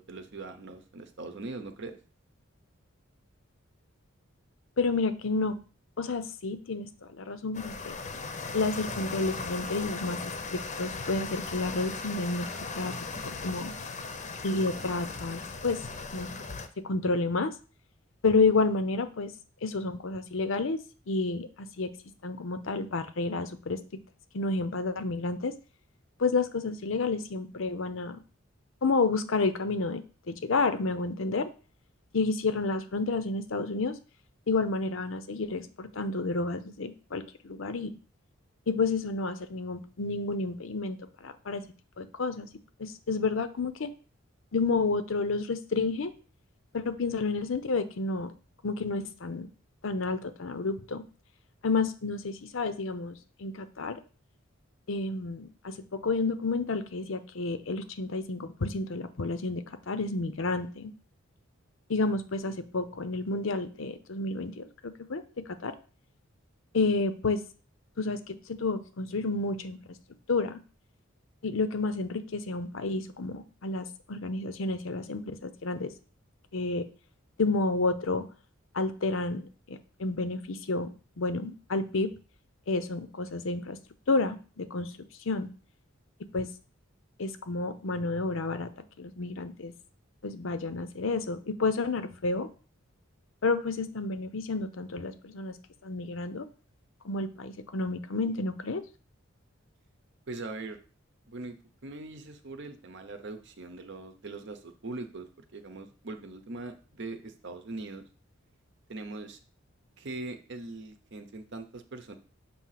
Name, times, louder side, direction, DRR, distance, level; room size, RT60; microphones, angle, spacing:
voice 1, 0.0-2.0 100.3-100.8 101.2-108.1 108.9-109.4 110.0-112.2, right 2 dB, 60° right, 7 dB, 0.8 m, -41 dB
voice 2, 4.8-5.6 6.0-8.0 8.5-12.5 12.7-12.9 13.2-13.7 14.4-15.8 16.1-16.3 16.8-17.5 18.2-19.3 19.6-20.8 21.1-21.9 22.2-23.8 24.3-25.5 26.2-28.2 28.8-31.5 32.1-33.9 34.5-38.0 38.7-41.6 42.0-42.5 42.8-43.9 44.5-46.1 46.7-48.3 48.6-49.5 49.8-51.0 51.6-53.1 53.4-54.0 54.9-60.9 61.9-65.7 66.7-67.4 68.0-69.8 70.3-70.6 71.4-75.9 76.5-76.9 77.4-78.2 78.7-79.4 79.7-80.9 81.2-82.1 82.7-83.8 84.1-84.9 85.3-85.5 86.3-86.5 87.2-88.7 89.0-89.7 90.2-92.5 93.4-95.5 95.8-96.5 97.0-98.8, left 3 dB, 70° left, 11 dB, 0.7 m, -30 dB
sound 1, 7.5-16.7, left 4 dB, 35° left, 0.7 m, -38 dB
6.9 x 2.7 x 5.8 m, 0.36 s
head